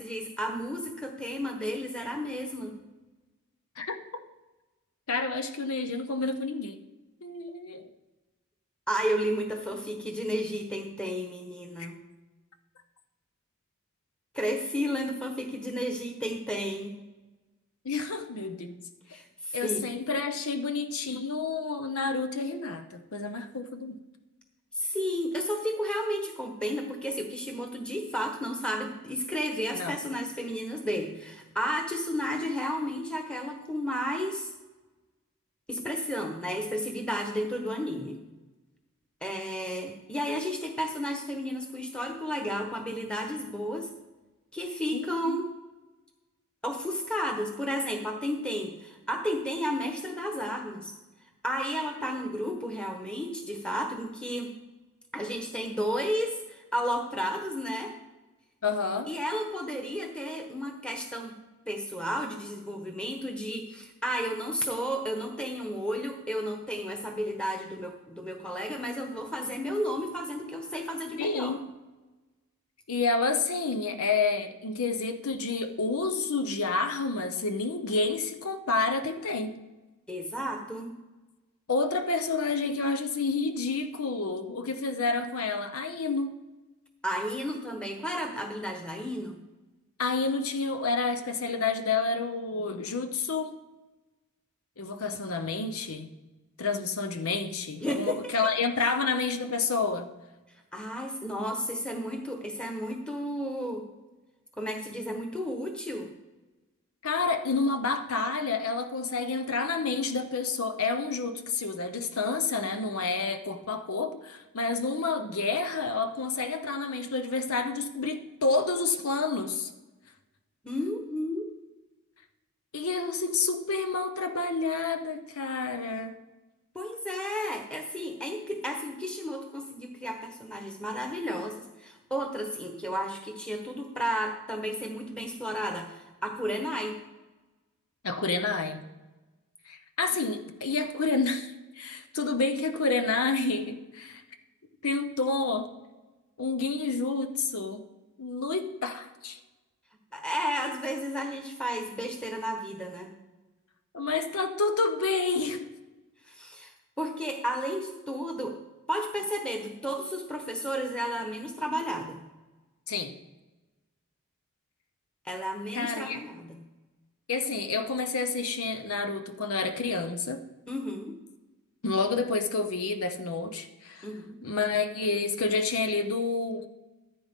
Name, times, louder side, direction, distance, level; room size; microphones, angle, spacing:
voice 1, 0.0-2.7 8.9-12.0 14.3-17.0 19.1-19.8 24.7-34.5 35.7-38.2 39.2-43.9 44.5-45.5 46.6-50.9 51.4-54.5 55.1-57.9 59.1-61.3 61.7-71.6 80.1-80.9 87.0-89.4 97.8-98.5 100.7-103.8 104.6-106.1 120.6-121.4 126.7-137.0 150.1-153.1 156.3-158.6 158.9-162.2 165.2-166.6 170.7-171.1 174.0-174.4, equal, 5° left, 1.1 m, -32 dB
voice 2, 5.1-6.8 7.2-7.9 17.8-18.8 19.5-24.0 29.7-30.0 44.9-45.4 58.6-59.1 71.2-71.6 72.9-79.6 81.7-86.3 90.0-93.5 94.8-96.1 96.6-100.1 107.0-119.7 122.7-126.2 138.0-138.8 139.7-144.2 144.8-145.7 146.4-147.8 148.2-149.4 153.9-155.7 162.9-163.1 165.7-166.2 167.3-170.4 171.8-174.1 174.4-176.7, left 4 dB, 90° left, 0.8 m, -29 dB
14.5 x 8.6 x 3.6 m
head